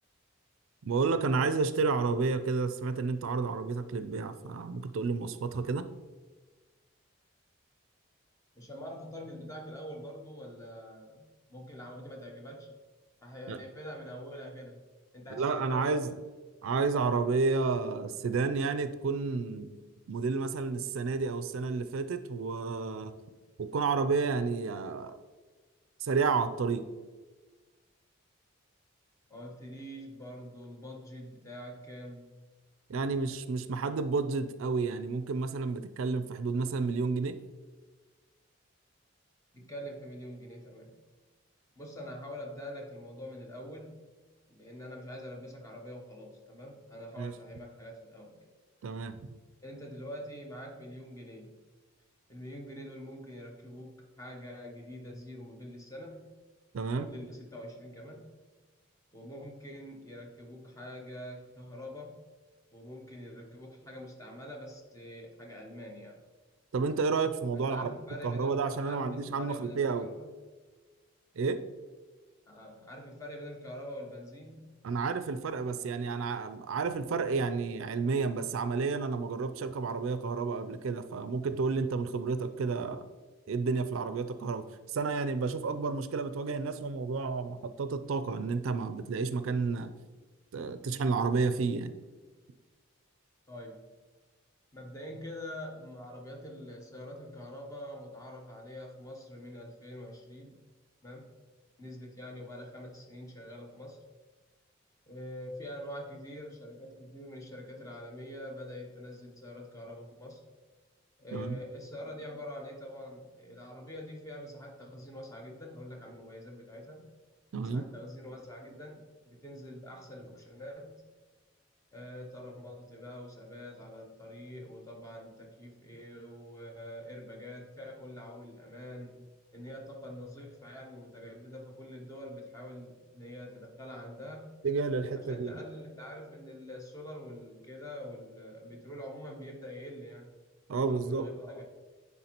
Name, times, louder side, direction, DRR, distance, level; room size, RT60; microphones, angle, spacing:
voice 1, 0.8-5.9 13.5-13.6 15.3-16.1 16.6-19.7 20.1-23.1 23.6-25.2 26.0-26.8 32.9-37.3 47.2-47.3 48.8-49.2 56.7-57.1 66.7-67.9 68.2-70.1 71.4-71.6 74.8-83.0 83.5-89.9 90.5-91.9 111.3-111.6 117.5-117.9 134.6-135.6 140.7-141.3, right 4 dB, 75° right, 11 dB, 0.4 m, -31 dB
voice 2, 8.5-12.8 13.2-14.8 15.1-16.2 29.3-32.3 39.5-41.0 41.8-44.1 44.5-48.5 49.6-51.6 52.3-56.3 56.9-58.3 59.1-62.2 62.7-66.3 67.5-70.3 72.5-74.8 93.5-93.8 94.7-100.6 101.0-101.3 101.8-104.0 105.1-110.4 111.2-117.1 117.6-121.0 121.9-134.6 135.3-140.4 140.9-141.6, equal, 15° left, 1 dB, 0.8 m, -45 dB
10.5 x 3.6 x 2.9 m, 1.3 s
head